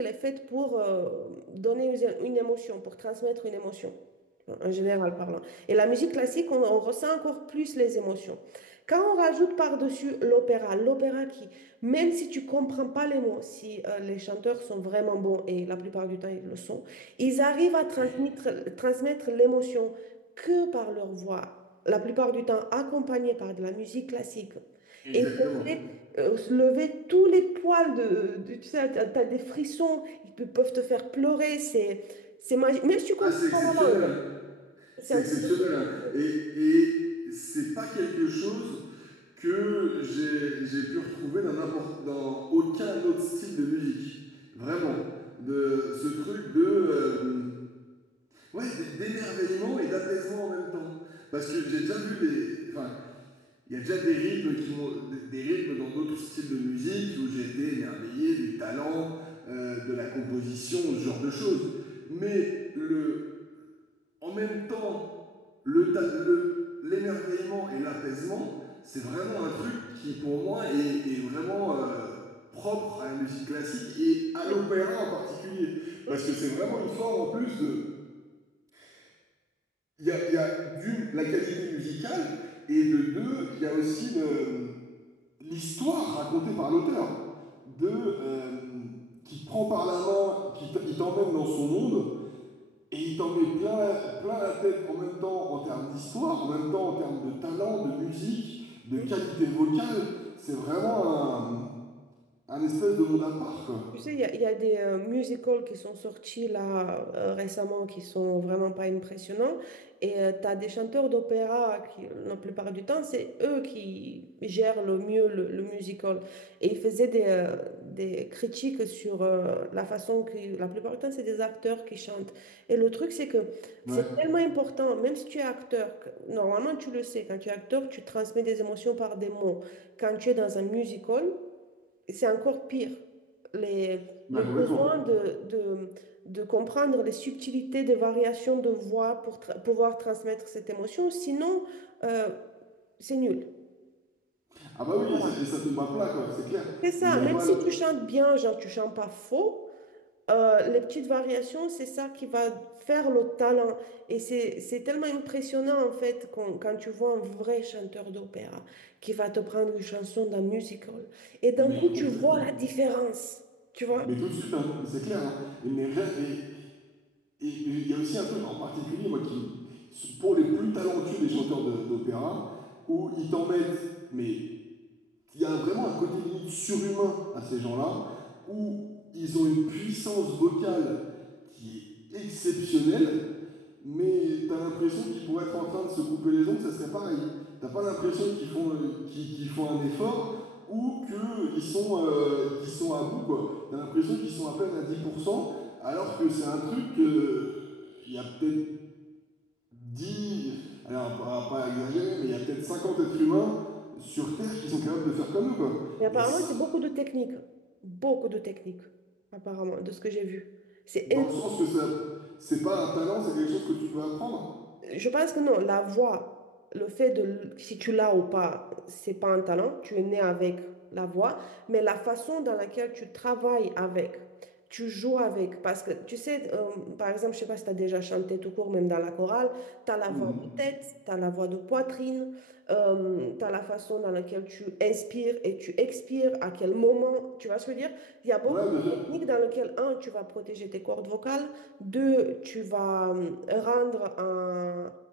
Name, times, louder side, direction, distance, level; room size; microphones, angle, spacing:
voice 1, 0.0-4.0 4.5-11.5 11.8-20.0 20.4-21.5 21.9-24.5 24.9-25.8 26.1-32.2 32.5-34.1 35.0-35.5 36.0-36.1 74.5-74.6 76.1-76.2 99.0-99.1 103.9-123.7 124.0-129.7 130.0-131.4 132.1-132.9 133.5-135.9 136.3-142.4 143.0-143.5 145.1-145.3 146.8-149.6 150.3-163.3 163.8-164.1 206.0-207.4 207.8-208.8 209.3-210.4 210.9-211.3 214.8-216.3 216.7-218.6 219.0-220.6 220.9-224.2 224.7-232.3 232.7-238.6 239.1-244.9, right 3 dB, 45° right, 0.7 m, -28 dB
voice 2, 25.0-25.6 33.2-34.2 34.8-47.5 48.3-53.2 53.7-63.2 64.2-65.0 65.6-66.5 66.8-72.2 72.5-77.8 78.7-79.1 80.0-84.8 85.4-87.2 87.6-88.9 89.2-92.3 92.9-101.7 102.5-103.9 123.9-124.1 134.3-134.8 144.5-147.6 161.6-162.4 164.0-166.7 167.4-173.8 174.1-174.4 175.3-178.8 179.1-181.0 181.5-181.8 182.1-183.2 183.8-187.3 187.6-198.6 199.7-206.5 211.1-212.0 212.4-214.5 230.1-230.4 238.5-239.0, equal, 20° right, 2.7 m, -30 dB
23.5 x 16.5 x 7.3 m
head